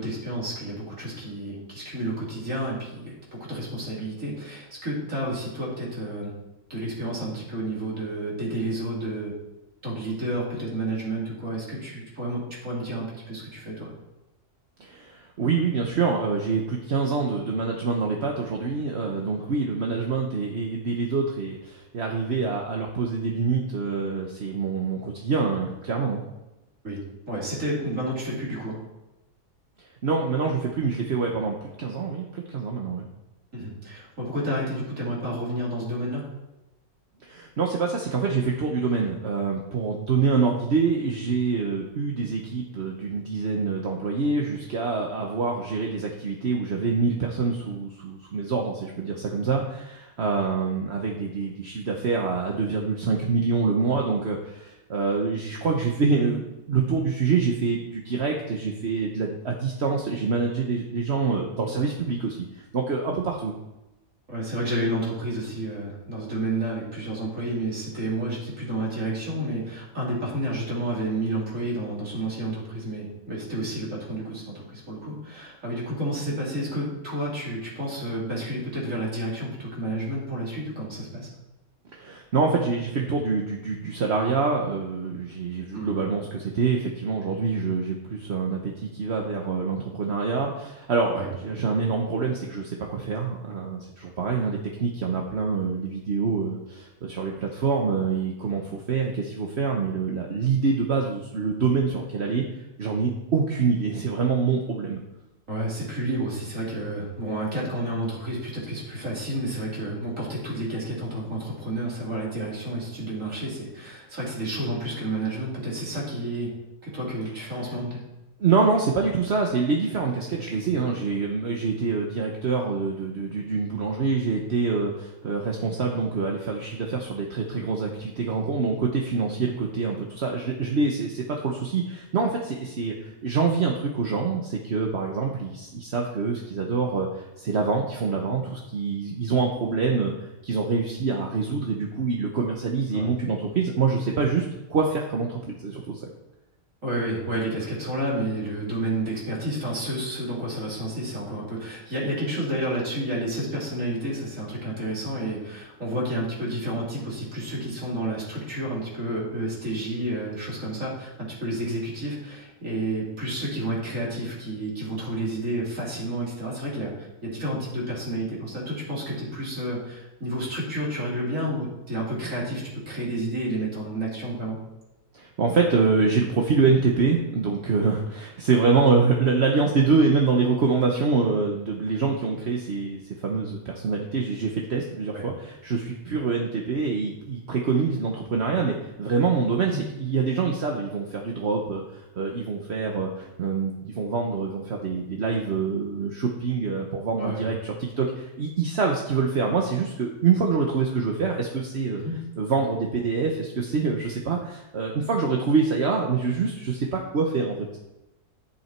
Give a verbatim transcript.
d'expérience, qu'il y a beaucoup de choses qui, qui se cumulent au quotidien et puis beaucoup de responsabilités. Est-ce que tu as aussi, toi, peut-être euh, de l'expérience un petit peu au niveau d'aider les autres, de, tant que leader, peut-être management ou quoi? Est-ce que tu, tu, pourrais, tu pourrais me dire un petit peu ce que tu fais, toi? Oui, oui, bien sûr. Euh, j'ai plus de quinze ans de, de management dans les pattes aujourd'hui. Euh, donc oui, le management et, et aider les autres et, et arriver à, à leur poser des limites, euh, c'est mon, mon quotidien, hein, clairement. Oui, ouais, c'était. Maintenant tu fais plus du coup. Non, maintenant je ne le fais plus, mais je l'ai fait ouais, pendant plus de quinze ans, oui, plus de quinze ans maintenant. Ouais. Mmh. Bon, pourquoi t'as arrêté du coup? T'aimerais pas revenir dans ce domaine-là? Non, c'est pas ça, c'est qu'en fait j'ai fait le tour du domaine. Euh, pour donner un ordre d'idée, j'ai euh, eu des équipes d'une dizaine d'employés jusqu'à avoir géré des activités où j'avais mille personnes sous, sous, sous mes ordres, si je peux dire ça comme ça, euh, avec des, des, des chiffres d'affaires à deux virgule cinq millions le mois. Donc euh, je crois que j'ai fait le tour du sujet, j'ai fait du direct, j'ai fait de la, à distance, j'ai managé des, des gens dans le service public aussi. Donc euh, un peu partout. Ouais, c'est vrai que j'avais une entreprise aussi euh, dans ce domaine-là avec plusieurs employés, mais c'était moi, j'étais plus dans la direction, mais un des partenaires justement avait mille employés dans, dans son ancienne entreprise, mais, mais c'était aussi le patron du coup de cette entreprise pour le coup. Ah, mais du coup, comment ça s'est passé? Est-ce que toi, tu, tu penses euh, basculer peut-être vers la direction plutôt que le management pour la suite, ou comment ça se passe? Non, en fait, j'ai fait le tour du, du, du, du salariat, euh, j'ai vu globalement ce que c'était. Effectivement, aujourd'hui, j'ai plus un appétit qui va vers euh, l'entrepreneuriat. Alors, ouais, j'ai un énorme problème, c'est que je ne sais pas quoi faire. Euh, c'est toujours pareil, hein, les techniques, il y en a plein, euh, des vidéos euh, sur les plateformes, euh, et comment il faut faire, qu'est-ce qu'il faut faire. Mais l'idée de base, le domaine sur lequel aller, j'en ai aucune idée. C'est vraiment mon problème. Ouais, c'est plus libre aussi. C'est vrai que, bon, un cadre quand on est en entreprise, peut-être que c'est plus facile, mais c'est vrai que bon, porter toutes les casquettes en tant qu'entrepreneur, savoir la direction, les études de marché, c'est vrai que c'est des choses en plus que le management. Peut-être c'est ça qui, que toi que tu fais en ce moment. Non, non, c'est pas du tout ça. C'est les différentes casquettes, je les ai. Hein. J'ai été euh, directeur d'une boulangerie, j'ai été euh, euh, responsable, donc euh, aller faire du chiffre d'affaires sur des très très grosses activités grands comptes. Donc côté financier, le côté un peu tout ça, je, je l'ai. C'est pas trop le souci. Non, en fait, c'est j'envie un truc aux gens, c'est que par exemple, ils, ils savent que ce qu'ils adorent, euh, c'est la vente. Ils font de la vente, tout ce qu'ils ils ont un problème euh, qu'ils ont réussi à résoudre et du coup ils le commercialisent et ils montent une entreprise. Moi, je sais pas juste quoi faire comme entreprise. C'est surtout ça. Oui, ouais, ouais, les casquettes sont là, mais le domaine d'expertise, enfin ce, ce dans quoi ça va se lancer, c'est encore un peu... Il y, a, il y a quelque chose d'ailleurs là-dessus, il y a les seize personnalités, ça c'est un truc intéressant, et on voit qu'il y a un petit peu différents types aussi, plus ceux qui sont dans la structure, un petit peu E S T J, euh, choses comme ça, un petit peu les exécutifs, et plus ceux qui vont être créatifs, qui, qui vont trouver les idées facilement, et cetera. C'est vrai qu'il y, y a différents types de personnalités pour ça. Toi, tu penses que tu es plus euh, niveau structure, tu règles bien, ou tu es un peu créatif, tu peux créer des idées et les mettre en action vraiment? En fait, euh, j'ai le profil E N T P, donc euh, c'est vraiment euh, l'alliance des deux, et même dans les recommandations euh, de les gens qui ont créé ces, ces fameuses personnalités, j'ai fait le test plusieurs ouais. fois, je suis pur E N T P et ils, ils préconisent l'entrepreneuriat, mais vraiment mon domaine, c'est qu'il y a des gens, ils savent, ils vont faire du drop, euh, ils vont faire, euh, ils vont vendre, ils vont faire des, des live euh, shopping pour vendre ouais. en direct sur TikTok, ils, ils savent ce qu'ils veulent faire. Moi, c'est juste qu'une fois que j'aurai trouvé ce que je veux faire, est-ce que c'est euh, vendre des P D F, est-ce que c'est, euh, je sais pas, euh, une fois que j'aurai trouvé, ça ira, mais je juste, je sais pas quoi faire en fait.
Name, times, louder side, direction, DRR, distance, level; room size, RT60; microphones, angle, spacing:
voice 1, 0.0-6.3 6.7-9.3 9.8-13.9 26.8-27.0 27.3-28.8 33.5-36.2 50.2-50.3 64.3-81.3 85.7-86.0 91.1-91.3 105.5-116.5 116.8-118.0 142.9-143.1 146.8-174.6 185.1-185.3 189.7-189.8 197.2-197.5 201.9-202.2, right 1 dB, 70° right, -5 dB, 4.0 m, -30 dB
voice 2, 14.8-26.2 29.8-33.1 37.2-63.5 81.9-102.4 102.8-105.0 117.5-117.8 118.4-140.1 140.4-146.0 175.1-202.0 202.4-207.8, right 4 dB, 55° right, 1 dB, 1.2 m, -25 dB
11.0 x 8.8 x 4.5 m, 0.97 s
omnidirectional pair, 1.4 m